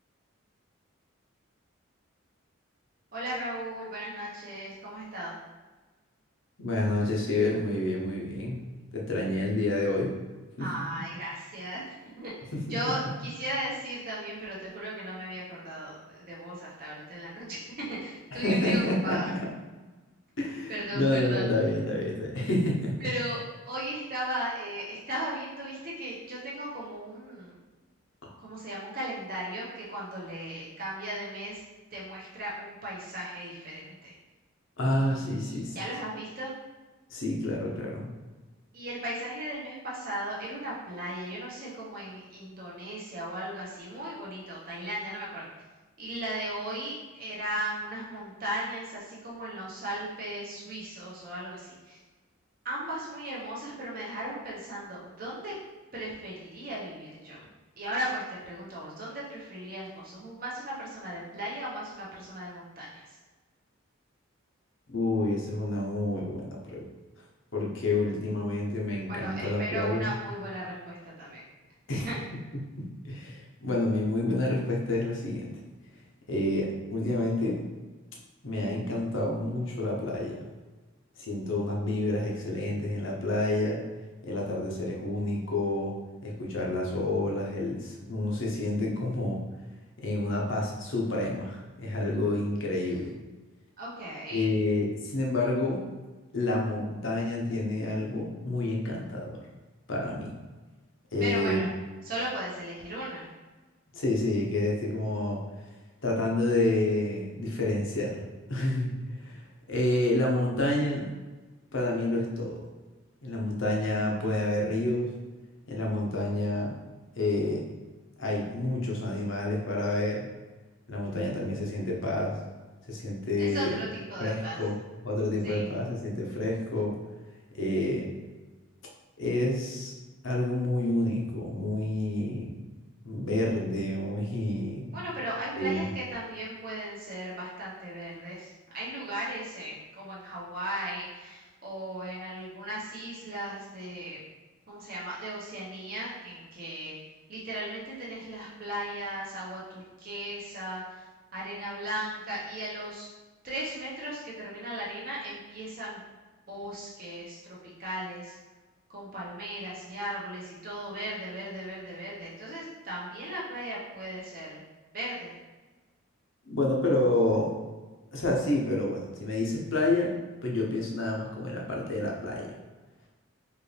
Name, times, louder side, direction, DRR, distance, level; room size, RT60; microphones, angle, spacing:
voice 1, 3.1-5.3 10.6-12.3 12.7-19.3 20.7-21.5 23.0-27.6 28.4-31.6 31.9-34.1 34.9-36.5 38.7-45.4 46.0-52.0 52.6-55.5 55.9-57.4 57.8-63.1 69.1-71.4 72.0-72.2 93.8-94.5 101.2-101.7 102.0-103.3 123.4-124.6 125.4-125.7 134.9-144.2 144.7-147.0 147.3-151.1 151.3-153.1 153.4-156.0 156.5-157.4 157.6-158.3 158.9-164.6 164.9-165.3, right 1 dB, 45° right, -6 dB, 1.1 m, -37 dB
voice 2, 6.6-8.6 8.9-10.1 10.6-10.7 12.5-12.6 18.3-19.2 20.4-23.1 28.2-28.3 34.8-35.8 37.1-38.1 64.9-66.4 66.7-66.8 67.5-70.1 71.9-72.1 72.8-75.5 76.3-77.6 78.4-80.4 81.2-83.8 84.2-85.9 86.2-89.4 90.0-93.2 94.3-95.8 96.3-99.4 99.9-100.3 101.1-101.6 103.9-105.4 106.0-108.2 108.5-108.9 109.2-111.1 111.7-112.6 113.2-115.1 115.7-116.7 117.2-117.6 118.2-120.3 120.9-122.4 122.9-123.7 124.2-124.8 125.0-126.9 127.6-128.1 129.2-129.9 130.2-132.5 133.0-134.9 135.6-135.8 166.5-167.5 168.1-170.1 170.4-172.5, left 2 dB, 65° left, -2 dB, 0.9 m, -29 dB
4.6 x 2.6 x 3.3 m, 1.2 s
head